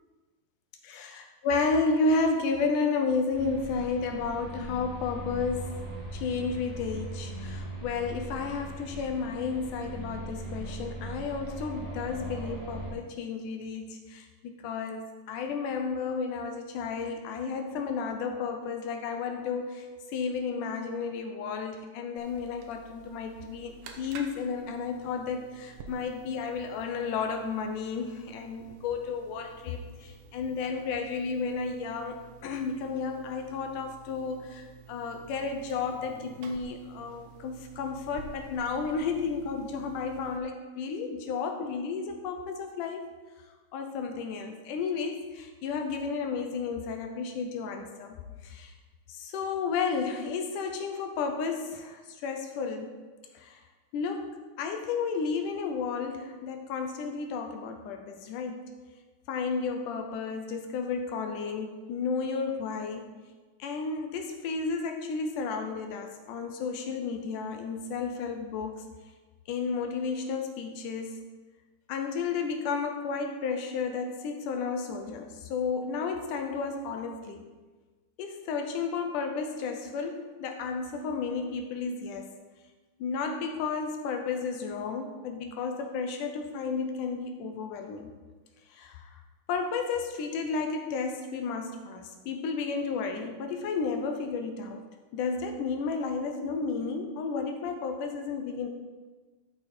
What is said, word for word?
Well, you have given an amazing insight about how purpose change with age. Well, if I have to share my insight about this question, I also does believe purpose change with age because I remember when I was a child, I had some another purpose like I want to save an imaginary world, and then when I got into my twee- teens and, and I thought that might be I will earn a lot of money and go to a world trip, and then gradually when I young become young I thought of to uh, get a job that give me uh, comf- comfort. But now when I think of job I found like really job really is a purpose of life or something else. Anyways, you have given an amazing insight. I appreciate your answer. So well, is searching for purpose stressful? Look, I think we live in a world that constantly talk about purpose, right? Find your purpose, discover calling, know your why. And these phrases actually surrounded us on social media, in self-help books, in motivational speeches, until they become a quiet pressure that sits on our shoulders. So now it's time to ask honestly, is searching for purpose stressful? The answer for many people is yes. Not because purpose is wrong, but because the pressure to find it can be overwhelming. Purpose is treated like a test we must pass. People begin to worry, what if I never figure it out? Does that mean my life has no meaning? Or what if my purpose isn't big enough?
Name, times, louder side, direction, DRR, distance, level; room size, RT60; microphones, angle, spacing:
voice 1, 0.8-5.8 6.1-43.1 43.7-48.2 48.4-48.7 49.1-52.9 53.3-53.6 53.9-58.7 59.3-63.1 63.6-68.9 69.5-71.2 71.9-77.5 78.2-82.3 83.0-88.1 88.7-89.1 89.5-94.8 95.1-98.7, left 4 dB, 80° left, 4 dB, 2.3 m, -32 dB
sound 1, 3.3-12.9, right 1 dB, 40° left, 3.6 m, -39 dB
sound 2, 22.2-40.4, right 7 dB, 70° right, 1.8 m, -51 dB
12.5 x 6.2 x 4.4 m, 1.3 s
omnidirectional pair, 3.7 m